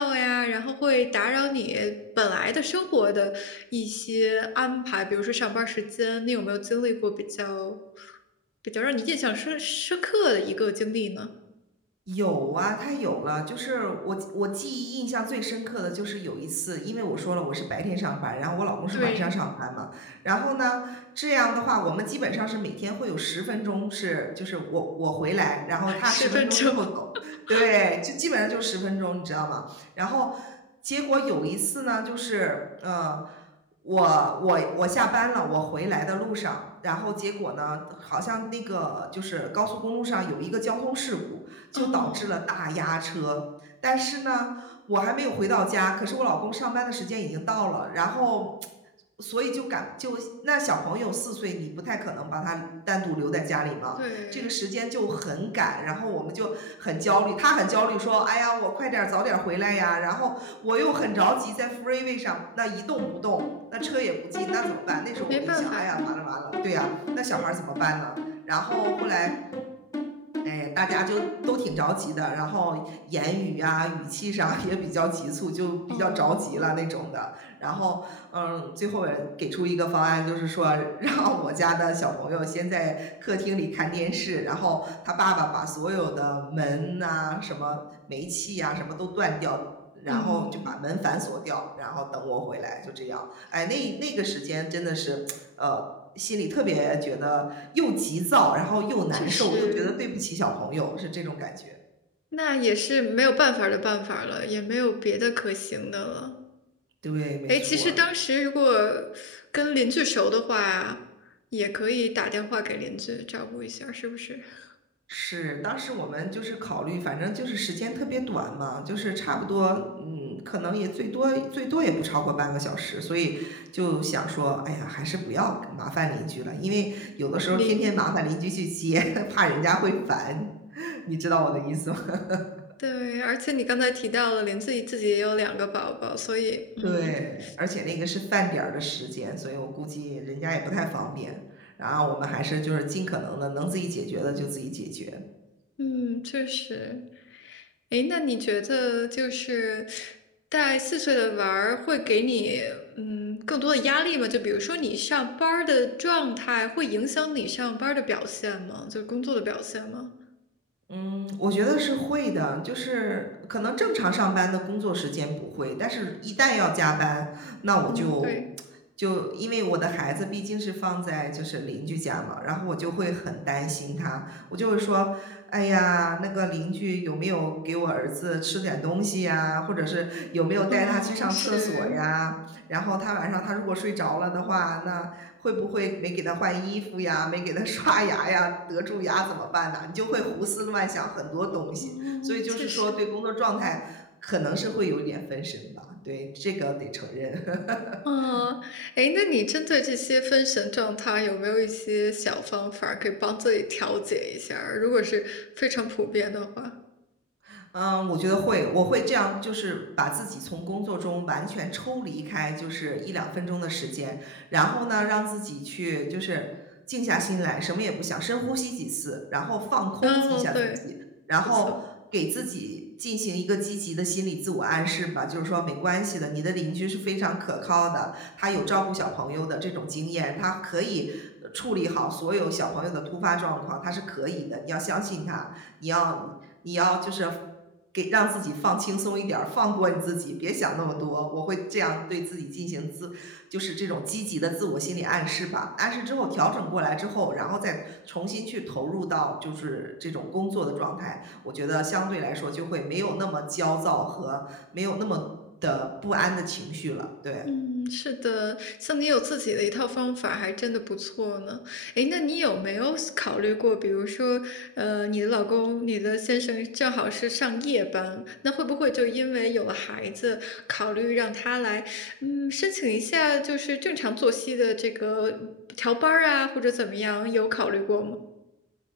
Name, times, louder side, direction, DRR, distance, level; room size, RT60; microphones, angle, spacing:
voice 1, 0.0-8.1 8.7-11.3 18.9-19.3 25.9-26.9 27.5-27.7 41.7-42.3 54.0-54.5 65.3-66.1 75.9-76.6 90.1-90.8 99.1-99.9 102.3-106.3 107.5-111.0 111.5-114.7 127.5-127.7 132.8-137.1 137.4-137.5 145.8-147.0 147.3-147.6 147.9-150.1 150.5-160.1 167.9-168.5 180.7-182.0 191.8-193.0 198.1-206.7 220.0-220.8 221.7-221.8 257.4-275.5 275.8-278.2, left 4 dB, 75° left, 11 dB, 0.5 m, -26 dB
voice 2, 12.1-30.5 30.8-33.4 33.8-43.4 43.8-48.5 49.2-63.4 63.7-66.9 67.1-68.1 68.5-69.3 70.4-87.8 88.1-89.6 90.0-95.8 96.2-101.8 107.0-107.9 115.1-132.4 136.8-141.3 141.6-145.2 160.9-163.2 163.5-168.3 169.0-198.4 207.5-216.4 216.9-220.6 220.8-220.9 221.3-236.3 236.6-237.4 237.9-255.3 255.6-257.4, right 2 dB, 60° right, 5 dB, 0.9 m, -27 dB
sound 1, 63.0-64.0 64.3-66.3 66.5-68.4 68.7-70.6 70.9-71.7, left 1 dB, 20° left, 1.0 m, -32 dB
9.2 x 8.3 x 5.1 m, 0.93 s
head